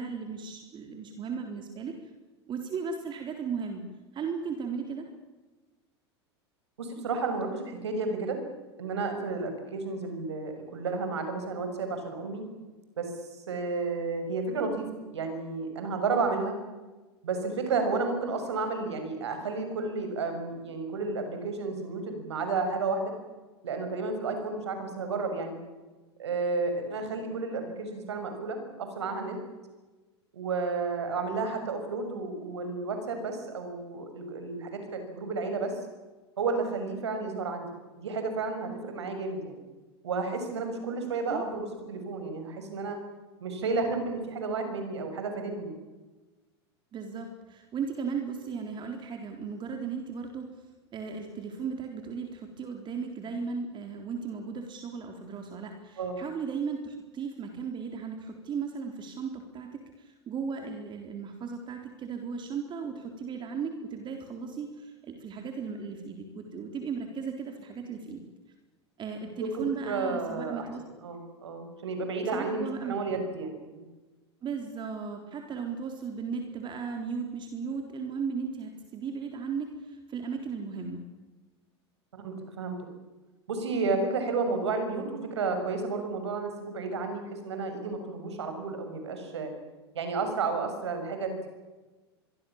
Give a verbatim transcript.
اللي مش اللي مش مهمه بالنسبه لك وتسيبي بس الحاجات المهمه. هل ممكن تعملي كده؟ بصي بصراحه انا ما جربتش الحكايه دي قبل كده، ان انا اقفل الابلكيشنز كلها ما عدا مثلا واتساب عشان امي، بس هي فكره لطيفه يعني انا هجرب اعملها. بس الفكره هو انا ممكن اصلا اعمل يعني اخلي كل يبقى يعني كل الابلكيشنز ميوتد ما عدا حاجه واحده، لانه تقريبا في الايفون مش عارفه بس هجرب يعني ان انا اخلي كل الابلكيشنز فعلا مقفوله، افصل عنها النت واعمل لها حتى اوفلود، والواتساب بس او الحاجات بتاعت جروب العيله بس هو اللي اخليه فعلا يظهر عندي. دي حاجه فعلا هتفرق معايا جامد يعني، وهحس ان انا مش كل شويه بقى افضل ابص في التليفون، يعني هحس ان انا مش شايله هم ان في حاجه ضاعت مني او حاجه فاتتني. بالظبط. وانت كمان بصي يعني هقول لك حاجه، مجرد ان انت برضو آه التليفون بتاعك بتقولي بتحطيه قدامك دايما آه وانت موجوده في الشغل او في دراسه، لا حاولي دايما تحطيه في مكان بعيد عنك، حطيه مثلا في الشنطه بتاعتك جوه المحفظه بتاعتك كده جوه الشنطه، وتحطيه بعيد عنك وتبداي تخلصي في الحاجات اللي في ايدك وتبقي مركزه كده في الحاجات اللي في ايدك. آه التليفون بقى سواء متوصل اه اه عشان يبقى بعيد عني، مش متناول يدي يعني. بالظبط. حتى لو متوصل بالنت بقى ميوت مش ميوت، المهم ان انت هتسيبيه بعيد عنك في الاماكن المهمه. فهمتك فهمتك. بصي فكره حلوه موضوع الميوت، وفكره كويسه برضه موضوع ان انا اسيبه بعيد عني بحيث ان انا ايدي ما تطلبوش على طول او ما يبقاش يعني اسرع واسرع الحاجه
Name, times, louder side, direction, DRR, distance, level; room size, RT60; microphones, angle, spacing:
voice 1, 0.0-2.0 2.5-5.1 41.3-41.4 43.6-43.8 46.9-50.6 50.9-68.2 69.0-70.8 72.3-73.0 74.4-81.1, right 5 dB, 35° right, 4 dB, 4.0 m, -36 dB
voice 2, 6.8-8.4 8.8-12.4 13.0-13.1 13.5-16.5 17.2-23.1 23.6-25.6 26.2-29.4 30.3-35.7 36.4-37.7 37.9-39.5 40.0-43.0 43.4-45.7 56.0-56.2 69.4-70.7 71.0-73.8 82.1-82.8 83.5-89.5 89.9-91.5, right 4 dB, 80° right, 6 dB, 6.5 m, -32 dB
25.5 x 22.5 x 7.4 m, 1.2 s
hypercardioid pair, 90°, 14 cm